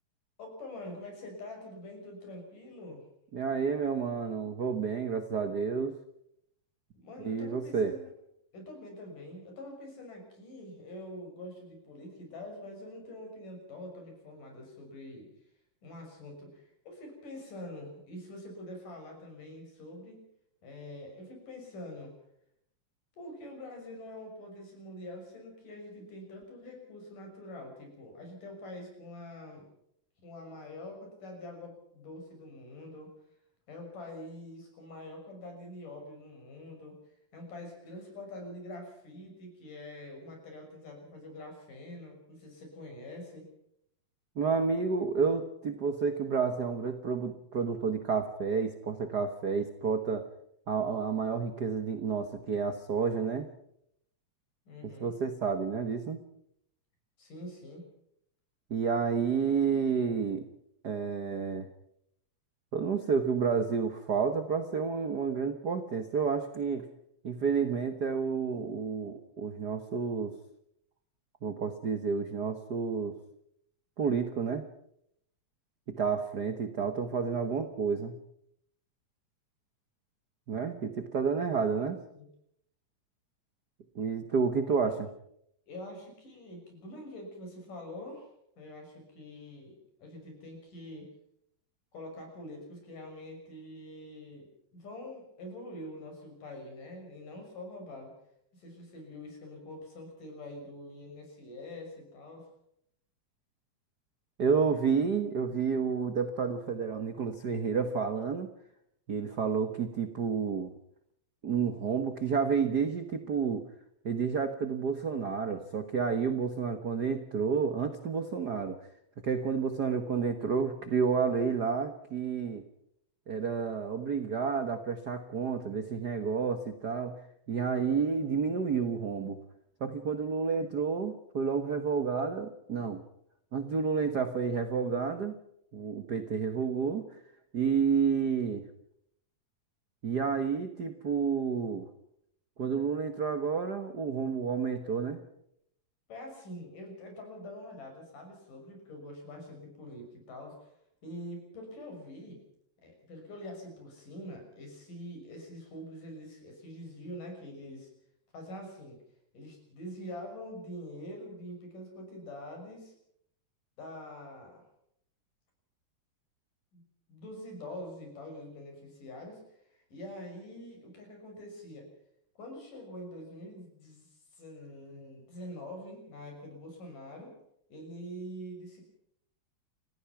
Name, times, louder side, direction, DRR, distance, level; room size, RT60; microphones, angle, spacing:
voice 1, 0.4-3.1 6.9-8.1 8.5-15.3 15.8-20.2 20.6-22.1 23.2-29.7 30.2-33.1 33.7-37.0 37.3-43.5 54.7-55.2 57.2-57.8 81.8-82.3 85.7-88.3 88.6-91.1 91.9-98.1 98.5-102.5 146.1-150.7 151.0-152.4 152.8-157.9 158.3-159.0 159.3-162.9 163.8-164.6 166.7-166.8 167.1-169.4 169.7-171.9 172.4-177.3 177.7-178.8, left 1 dB, 80° left, 2 dB, 7.7 m, -45 dB
voice 2, 3.3-5.9 7.2-7.9 44.4-50.3 50.7-53.5 55.0-56.2 58.7-60.5 60.8-61.7 62.7-66.8 67.2-70.3 71.4-73.1 74.0-74.6 76.0-78.1 80.5-82.0 83.9-85.1 104.4-108.5 109.1-110.7 111.4-113.6 114.0-118.8 119.2-122.6 123.3-127.1 127.5-129.4 129.8-133.0 133.5-135.3 135.7-137.1 137.5-138.6 140.0-141.8 142.6-145.2, right 6 dB, 60° right, 8 dB, 1.0 m, -30 dB
30.0 x 15.0 x 5.9 m, 0.73 s
omnidirectional pair, 3.7 m